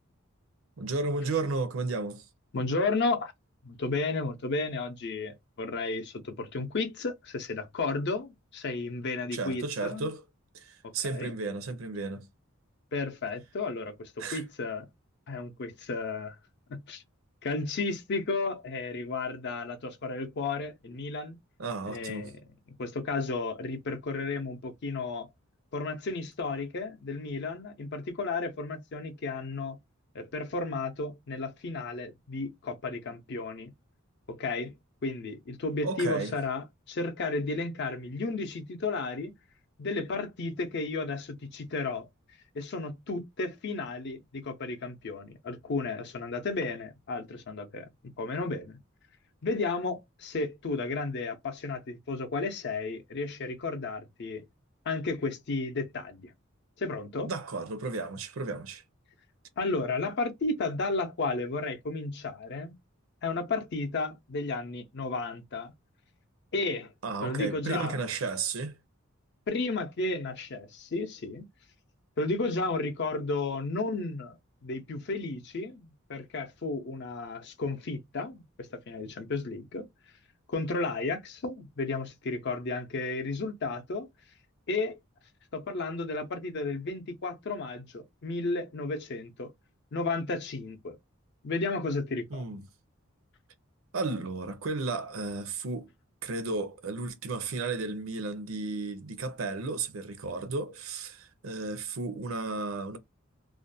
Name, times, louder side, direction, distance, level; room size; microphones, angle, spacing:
voice 1, 0.8-2.3 9.3-10.2 10.5-12.3 14.2-14.4 21.6-22.3 35.8-36.4 57.2-58.8 67.0-68.8 92.3-92.6 93.9-95.9 96.2-103.0, right 3 dB, 75° right, 0.6 m, -33 dB
voice 2, 2.5-3.3 3.6-10.1 10.8-11.3 12.9-14.9 15.3-16.4 16.7-17.0 17.4-21.4 21.9-22.4 22.8-25.3 25.7-29.8 30.1-33.7 34.3-34.7 35.0-39.3 39.8-42.1 42.5-47.9 48.2-48.8 49.4-54.4 54.9-56.3 56.8-57.3 59.6-62.7 63.2-65.7 66.5-66.9 67.2-68.0 69.5-71.5 72.2-79.9 80.5-84.1 84.7-85.0 85.5-89.5 89.9-91.0 91.4-92.5, left 3 dB, 55° left, 0.6 m, -33 dB
2.5 x 2.1 x 2.5 m
head